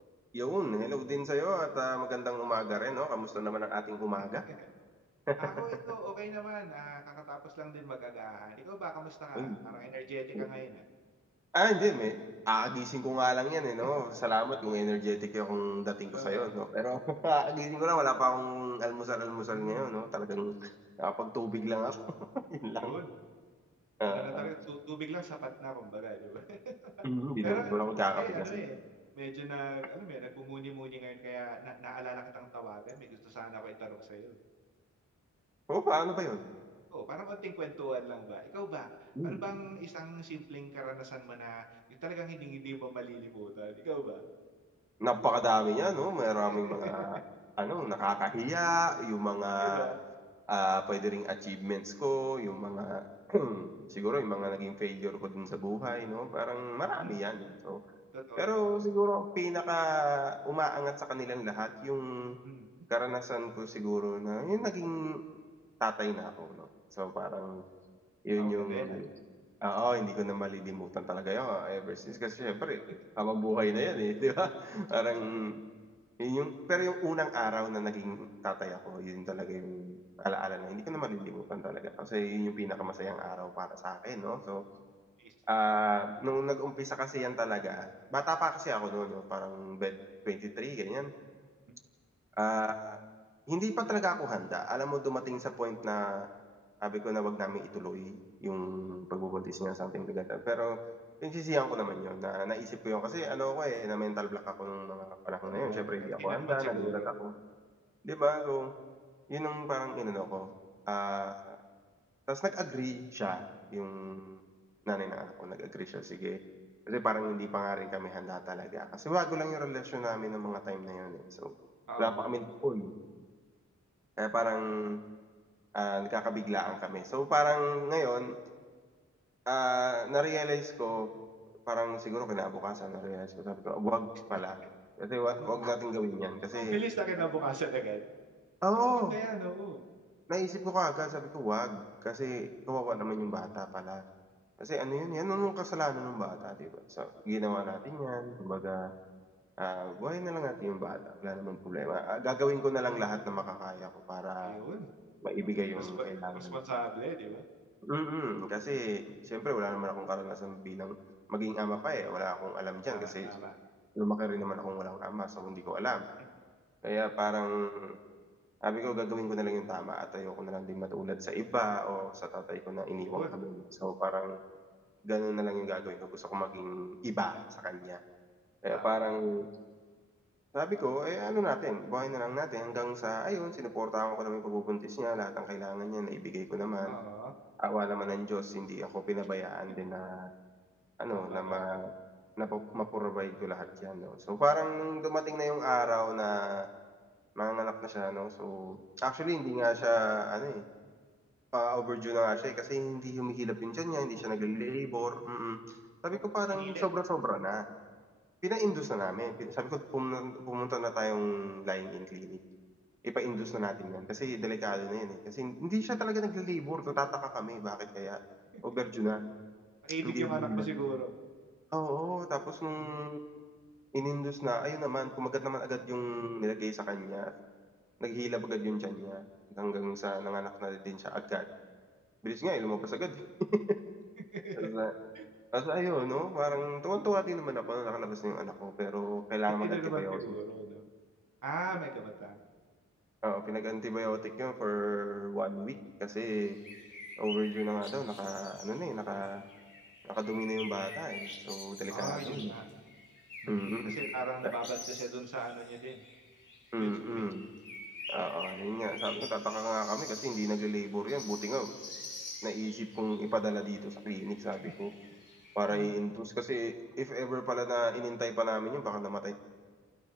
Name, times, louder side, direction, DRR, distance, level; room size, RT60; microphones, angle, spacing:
voice 1, 0.3-4.4 5.3-5.4 9.4-9.6 10.3-10.5 11.5-12.2 12.5-20.7 21.0-22.0 22.5-22.9 24.0-24.5 27.0-28.6 35.7-36.4 39.2-39.4 45.0-47.2 47.6-49.9 50.5-57.8 58.4-62.4 62.9-65.2 65.8-66.7 67.0-67.6 68.2-69.1 69.6-72.8 73.2-75.6 76.2-84.6 85.5-90.0 90.3-91.1 92.4-93.0 93.5-96.3 96.8-100.8 101.2-107.3 108.0-108.7 109.3-110.5 110.9-111.6 112.3-113.5 113.7-114.4 114.9-116.4 116.9-121.5 122.0-122.9 124.2-125.0 125.7-128.4 129.5-131.1 131.7-134.6 135.0-136.8 138.6-139.1 140.3-144.0 144.6-148.9 149.6-154.6 155.2-156.6 157.8-161.0 161.3-163.3 164.0-166.1 166.8-168.0 168.6-174.4 175.0-178.0 178.6-179.5 180.5-187.0 187.6-190.3 191.0-191.9 192.4-196.7 197.4-200.6 201.5-205.8 206.0-207.6 208.4-212.4 213.0-218.2 218.6-219.2 220.0-220.7 221.7-223.2 223.9-227.3 228.0-229.2 229.5-231.5 232.2-233.2 234.5-234.9 235.5-240.2 243.2-246.6 247.2-249.4 250.0-252.5 253.5-253.9 256.7-257.5 258.1-261.7 262.4-264.9 265.6-269.3, right 1 dB, 10° right, 5 dB, 2.0 m, -34 dB
voice 2, 5.4-10.8 16.1-16.5 19.4-19.8 22.7-23.1 24.1-26.7 27.4-27.8 28.2-28.8 29.2-34.4 36.9-44.3 46.5-47.0 49.6-50.0 56.8-57.2 58.1-58.7 62.4-62.9 68.4-69.0 75.1-75.3 85.2-85.3 99.1-99.2 105.4-107.1 121.9-122.2 135.4-135.6 136.5-138.0 138.8-139.8 147.9-148.0 154.4-154.9 155.8-157.4 162.9-163.5 173.0-173.4 178.7-179.1 186.8-187.3 191.1-191.8 203.9-204.2 206.5-206.8 218.5-218.6 219.8-221.2 222.8-223.0 234.3-234.7 235.1-235.2 239.6-240.9 241.4-242.4 251.9-252.7 253.4-256.0 256.8-257.2 264.6-264.7 265.7-265.9, right 3 dB, 80° right, 4 dB, 1.8 m, -40 dB
sound 1, 246.2-265.9, left 3 dB, 85° left, 3.0 m, -46 dB
30.0 x 28.0 x 5.7 m, 1.5 s
wide cardioid pair, 70°, 30 cm